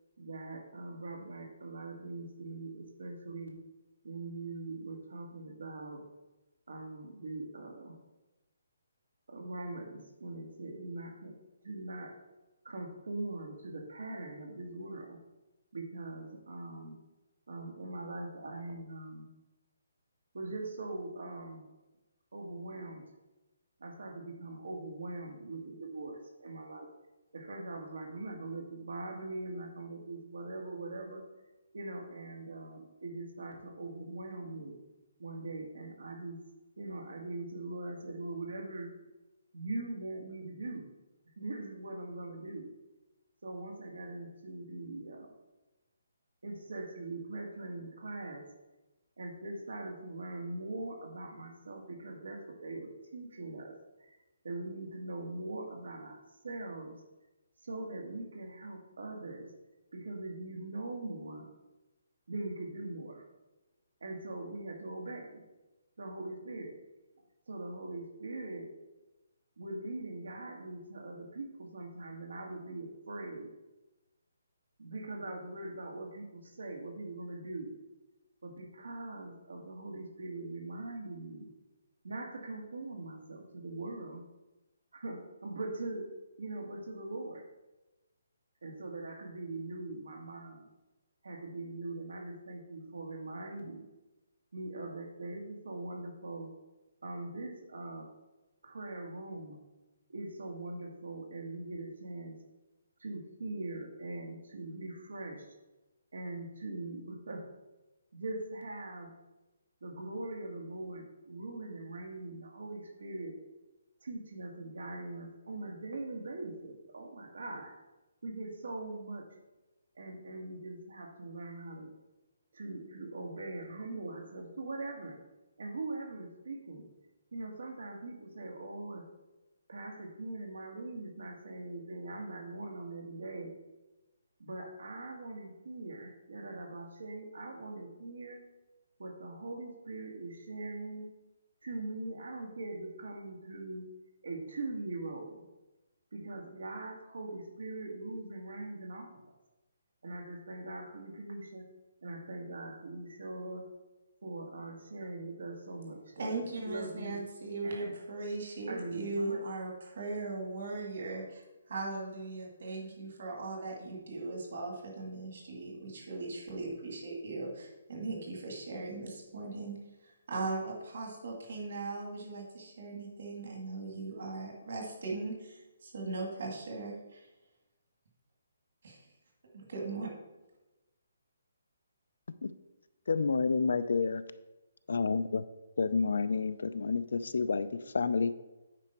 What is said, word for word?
that uh, brought back a lot of things to me, especially when you were talking about um, the uh, Romans, when it said, do not, do not conform to the pattern of this world. Because um, um, in my life, I um, was just so um, overwhelmed. I started to become overwhelmed with the divorce in my life. At first, I was like, I'm not going to let this bother me. I'm not going to let this whatever, whatever, you know, and uh, it just started to overwhelm me one day. And I just, you know, I gave it to the Lord. I said, Lord, whatever you want me to do, this is what I'm going to do. So once I got into the uh, intercessory prayer training class and just started to learn more about myself, because that's what they were teaching us, that we need to know more about ourselves so that we can help others. Because if you know more, then you can do more. And so we had to obey the Holy Spirit. So the Holy Spirit would lead and guide me to other people sometimes, and I would be afraid because I was worried about what people say, what people are going to do. But because of the Holy Spirit reminding me not to conform myself to the world, but to, you know, but to the Lord. And so that I could be renewed, my mind had to be renewed. And I just thank you for reminding me of that. This is so wonderful. Um, this uh, prayer room is so wonderful, and we get a chance to hear and to refresh and to just have the glory of the Lord ruling and reigning, the Holy Spirit teaching us and guiding us on a daily basis. Oh my God. We get so much, and, and we just have to learn how to, to, to obey and humble ourselves to whatever and whoever is speaking. You know, sometimes people say, oh, if Pastor Ken and Marlene is not saying anything, I'm not going on every day. But I want to hear, I want to hear what the Holy Spirit is sharing to me. I don't care if it's coming through a two-year-old, because God's Holy Spirit rules and reigns in all of us. And I just thank God for you, Kanisha, and I thank God for you, Shola, for uh, sharing with us so much. Thank you, Miz Nancy. We appreciate you, our prayer warrior. Hallelujah. Thank you for all that you do as well for the ministry. We truly, truly appreciate you. And thank you for sharing this morning. Um, Apostle Kanell, would you like to share anything? I know you are resting, so no pressure. Good morning. Good morning, my dear. Um, good morning. Good morning to C Y D family.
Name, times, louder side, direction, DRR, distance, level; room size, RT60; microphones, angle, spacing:
voice 1, 0.2-3.6 4.0-6.0 6.7-8.0 9.3-11.4 11.6-12.2 12.6-15.2 15.7-17.0 17.5-19.3 20.3-21.6 22.3-23.1 23.8-26.9 27.3-31.2 31.7-34.8 35.2-36.4 36.8-38.9 39.5-40.9 41.4-42.7 43.4-45.4 46.4-48.5 49.2-53.8 54.1-54.2 54.4-57.0 57.6-59.5 59.9-61.5 62.3-63.2 64.0-65.5 66.0-66.8 67.5-68.7 69.6-73.5 74.8-77.7 78.4-81.5 82.0-84.2 84.9-86.1 86.4-87.5 88.6-90.7 91.2-93.9 94.5-96.5 97.0-98.1 98.6-99.6 100.1-102.4 103.0-105.5 106.1-107.5 108.1-109.1 109.8-113.4 114.0-117.7 118.2-119.3 120.0-121.9 122.5-125.2 125.6-126.9 127.3-129.0 129.7-133.5 134.4-138.4 139.0-141.1 141.6-143.9 144.2-145.5 146.1-149.3 150.0-151.6 152.0-153.7 154.2-157.2 157.6-157.9 158.7-159.4, right 2 dB, 85° right, 2 dB, 1.9 m, -41 dB
voice 2, 156.2-169.7 170.0-177.3 178.8-179.1 179.5-180.1, right 3 dB, 50° right, 0 dB, 2.3 m, -39 dB
voice 3, 183.1-184.2 184.9-185.4 185.8-187.7 187.9-188.3, left 4 dB, 65° left, 13 dB, 0.5 m, -29 dB
8.9 x 5.2 x 4.5 m, 1.0 s
hypercardioid pair, 175°, 0 cm